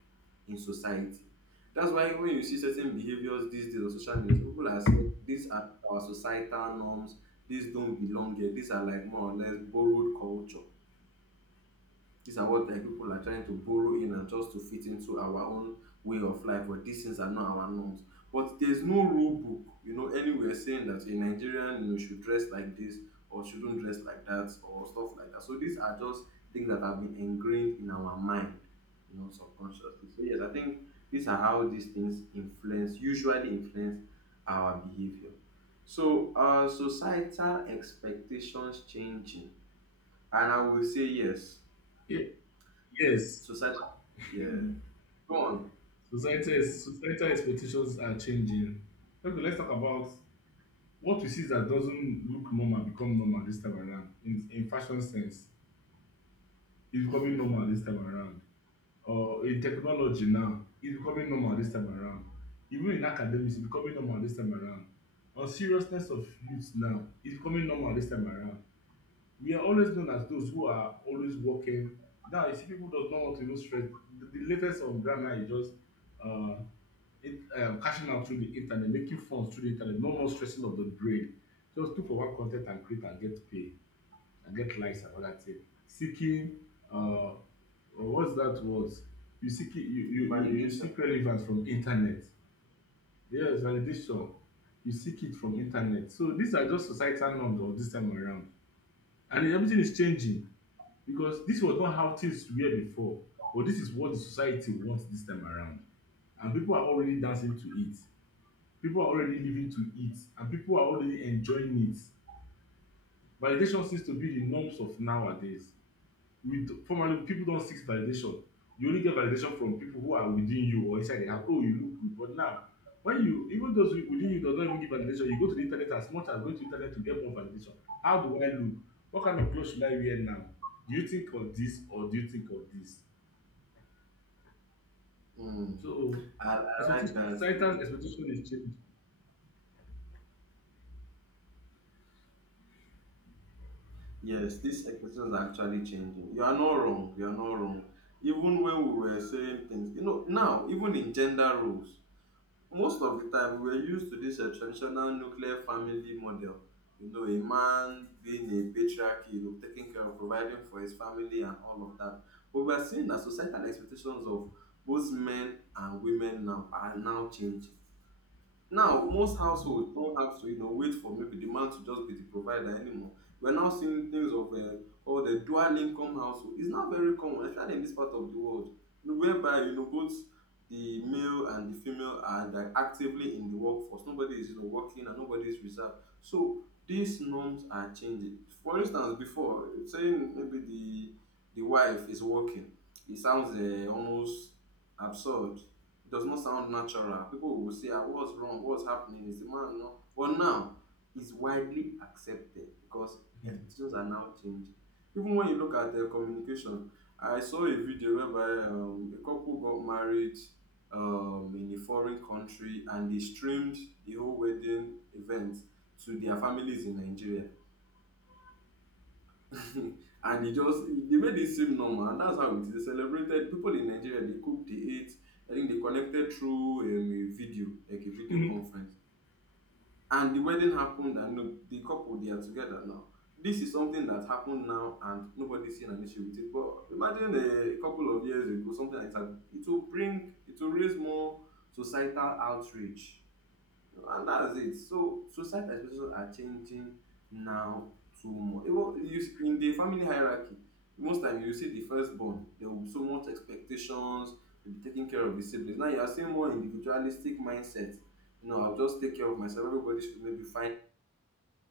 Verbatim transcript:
in society. That's why when you see certain behaviors these days on social media, people are saying these are our societal norms, these don't belong here, these are like more or less borrowed culture. These are what like people are trying to borrow in and just to fit into our own way of life, but these things are not our norms. But there's no rule book, you know, anywhere saying that a Nigerian, you know, should dress like this or shouldn't dress like that or stuff like that. So these are just things that have been ingrained in our mind, you know, subconsciously. So yes, I think these are how these things influence, usually influence our behavior. So uh societal expectations changing. And I will say yes. Yeah. Yes. Societal, yeah. Go on. Society societal expectations are changing. Okay, let's talk about what we see that doesn't look normal become normal this time around. In in fashion sense, it's becoming normal this time around. Or in technology now, it's becoming normal this time around. Even in academics, it's becoming normal this time around. On seriousness of youth now, it's becoming normal this time around. We are always known as those who are always working. Now you see people does not want to even stress. The, the latest on ground now is just uh, it, um, cashing out through the internet, making funds through the internet, no more stressing of the brain. Just look for one content and create and get paid and get likes and all that thing. Seeking uh, uh, what's that was? You seek it- you, you, you you Validation. seek relevance from internet. Yes, validation. You seek it from internet. So these are just societal norms of this time around. And everything is changing because this was not how things were before, but this is what the society wants this time around. And people are already dancing to it. People are already living to it, and people are already enjoying it. Validation seems to be the norms of nowadays. With formerly people don't seek validation. You only get validation from people who are within you or inside the house. Oh, you look good. But now, when you even those wi- within you does not even give validation, you go to the internet as much as going to the internet to get more validation. How do I look? What kind of clothes should I wear now? Do you think of this or do you think of this? Mm. So I, I like expectation, that. societal expectation is changing. Yes, these expectations are actually changing. You are not wrong. You are not wrong. Even when we were saying things, you know, now, even in gender roles, most of the time we were used to this uh, traditional nuclear family model. You know, a man being a patriarchy, you know, taking care of providing for his family and all of that. But we are seeing that societal expectations of both men and women now are now changing. Now, most households don't have to, you know, wait for maybe the man to just be the provider anymore. We're now seeing things of uh, oh, the dual income household. It's not very common, especially in this part of the world, you know, whereby you know both the male and the female are like actively in the workforce. Nobody is, you know, working and nobody is reserved. So these norms are changing. For instance, before saying maybe the the wife is working, it sounds uh, almost absurd. It does not sound natural. People will say, ah, what's wrong? What's happening? Is the man no? But now it's widely accepted because expectations are now changing. Even when you look at their communication, I saw a video whereby um, a couple got married um, in a foreign country and they streamed the whole wedding event to their families in Nigeria. And they just they made it seem normal, and that's how it is. They celebrated people in Nigeria, they cooked, they ate. I think they connected through um, a video, like a video conference. And the wedding happened, and no, the couple they are together now. This is something that happened now, and nobody's seen an issue with it. But imagine a couple of years ago, something like that. It will bring, it will raise more societal outrage, and that's it. So societal expectations are changing now too much. Even you s- in the family hierarchy, most time you see the firstborn, there will be so much expectations to be taking care of the siblings. Now you are seeing more individualistic mindset. You know, I'll just take care of myself. Everybody should maybe find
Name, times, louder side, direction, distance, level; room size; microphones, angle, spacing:
voice 1, 0.5-1.1 1.8-5.0 5.3-7.1 7.5-10.6 12.3-15.7 16.0-18.0 18.3-23.0 23.3-26.2 26.5-28.6 29.1-29.9 30.2-30.8 31.1-34.0 34.5-35.3 35.9-39.5 40.3-41.5 43.6-43.9 44.3-44.7 45.3-45.6 57.3-57.4 87.1-87.2 90.3-90.9 103.4-103.5 127.9-128.0 135.4-135.9 136.4-137.7 144.2-147.8 148.2-151.8 152.7-156.6 157.0-162.2 162.5-164.4 164.9-167.6 168.7-173.1 173.4-174.8 175.1-178.7 179.0-180.2 180.7-185.9 186.3-186.6 186.9-188.4 188.6-191.1 191.6-192.7 193.1-194.5 195.0-195.6 196.1-199.9 200.2-200.7 201.2-201.9 202.3-203.1 203.4-204.6 205.1-206.8 207.2-210.5 210.9-215.5 216.1-217.4 219.5-219.9 220.2-225.1 225.5-228.9 230.1-233.0 233.4-240.2 240.6-241.4 241.8-243.1 243.9-247.0 247.3-247.9 248.2-250.6 251.0-254.3 254.7-257.9 258.4-260.7, right 1 dB, 75° right, 1.6 m, -33 dB
voice 2, 42.9-43.4 44.2-44.7 46.1-48.8 49.2-50.1 51.0-55.4 56.9-58.4 59.0-62.3 62.7-64.8 65.4-68.6 69.4-72.0 72.3-75.7 76.2-76.7 77.2-81.3 81.8-83.7 84.4-85.6 86.0-86.5 86.9-87.4 87.9-89.0 89.4-92.2 93.3-94.3 94.8-98.5 99.3-100.4 101.1-103.2 103.5-105.8 106.4-107.9 108.8-112.0 113.4-115.6 116.4-118.4 118.8-122.6 123.0-127.7 128.0-128.8 129.1-130.5 130.9-132.8 135.8-136.3 136.8-137.1 137.4-138.7 203.4-203.6 218.3-218.5 228.3-228.6, left 2 dB, 55° left, 1.0 m, -32 dB
10.5 x 6.2 x 4.6 m
head